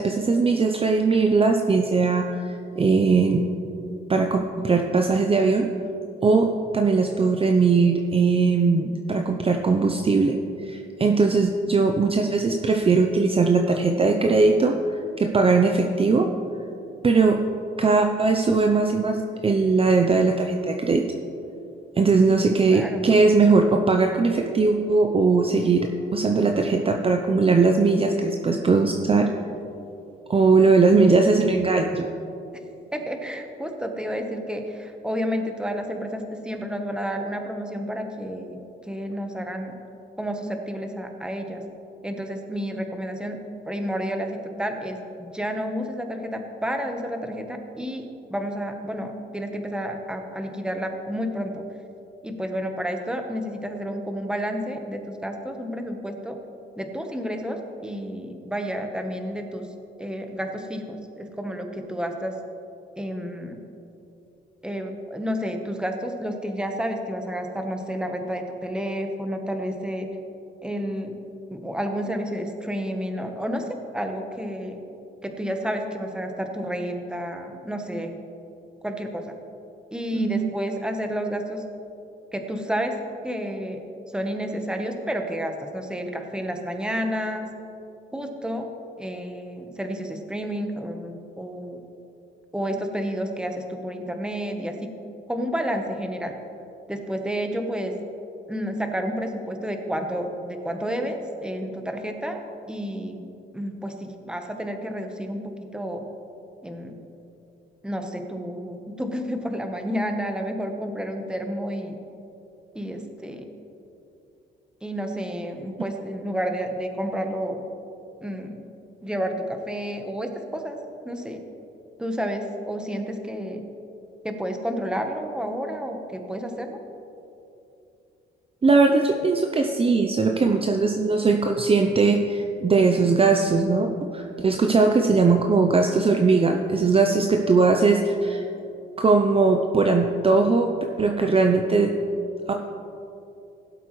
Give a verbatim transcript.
Entonces es millas redimirlas, bien sea eh, para comprar pasajes de avión o también las puedo redimir eh, para comprar combustible. Entonces yo muchas veces prefiero utilizar la tarjeta de crédito que pagar en efectivo, pero cada vez sube más y más el- la deuda de la tarjeta de crédito. Entonces no sé qué, Claro. qué es mejor, o pagar con efectivo o seguir usando la tarjeta para acumular las millas que después puedo usar, o lo de las millas es un engaño. Justo te iba a decir que obviamente todas las empresas siempre nos van a dar alguna promoción para que, que nos hagan como susceptibles a, a ellas. Entonces, mi recomendación primordial así total es ya no uses la tarjeta, para de usar la tarjeta y vamos a, bueno, tienes que empezar a, a liquidarla muy pronto. Y pues bueno, para esto necesitas hacer un, como un balance de tus gastos, un presupuesto de tus ingresos y vaya, también de tus eh, gastos fijos. Es como lo que tú gastas, em, em, no sé, tus gastos, los que ya sabes que vas a gastar, no sé, la renta de tu teléfono, tal vez eh, el, algún servicio de streaming o, o no sé, algo que, que tú ya sabes que vas a gastar tu renta, no sé, cualquier cosa. Y después hacer los gastos que tú sabes que son innecesarios, pero que gastas, no sé, el café en las mañanas, justo, eh, servicios de streaming o, o- o estos pedidos que haces tú por internet y así, como un balance general. Después de ello, pues mm, sacar un presupuesto de cuánto, de cuánto debes en tu tarjeta y mm, pues sí, vas a tener que reducir un poquito, em, no sé, tu, tu café por la mañana, a lo mejor comprar un termo y, y este, y no sé, pues en lugar de, de comprarlo, mm, llevar tu café o estas cosas, no sé, tú sabes o sientes que, que puedes controlarlo ahora o que puedes hacerlo. La verdad yo pienso que sí, solo que muchas veces no soy consciente de esos gastos, ¿no? Yo he escuchado que se llaman como gastos hormiga, esos gastos que tú haces como por antojo, pero que realmente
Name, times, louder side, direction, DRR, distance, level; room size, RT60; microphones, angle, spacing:
voice 1, 0.0-3.4 4.1-5.7 6.2-10.4 10.6-14.8 15.2-16.3 17.0-17.4 17.8-21.0 22.0-29.3 30.3-32.1 80.1-80.5 128.6-138.4 139.0-141.9 142.5-142.6, right 4 dB, 30° right, 3 dB, 0.6 m, -20 dB
voice 2, 22.7-23.0 32.9-38.6 38.9-39.8 40.2-41.6 42.0-43.4 43.6-51.6 52.2-56.4 56.8-59.7 60.0-62.3 63.0-63.6 64.6-70.1 70.6-71.2 71.5-74.8 75.2-78.2 78.8-79.3 79.9-81.7 82.3-82.9 83.2-83.8 84.1-87.5 88.1-88.7 89.0-91.8 92.5-94.9 95.3-96.4 96.9-97.9 98.5-102.4 102.7-103.2 103.5-106.0 106.6-107.0 107.8-112.0 112.7-113.5 114.8-117.7 118.2-118.6 119.0-120.8 121.0-121.4 122.0-123.6 124.2-126.8, equal, 5° right, 4 dB, 1.1 m, -30 dB
16.5 x 7.9 x 3.2 m, 2.8 s
cardioid pair, 90°, 20 cm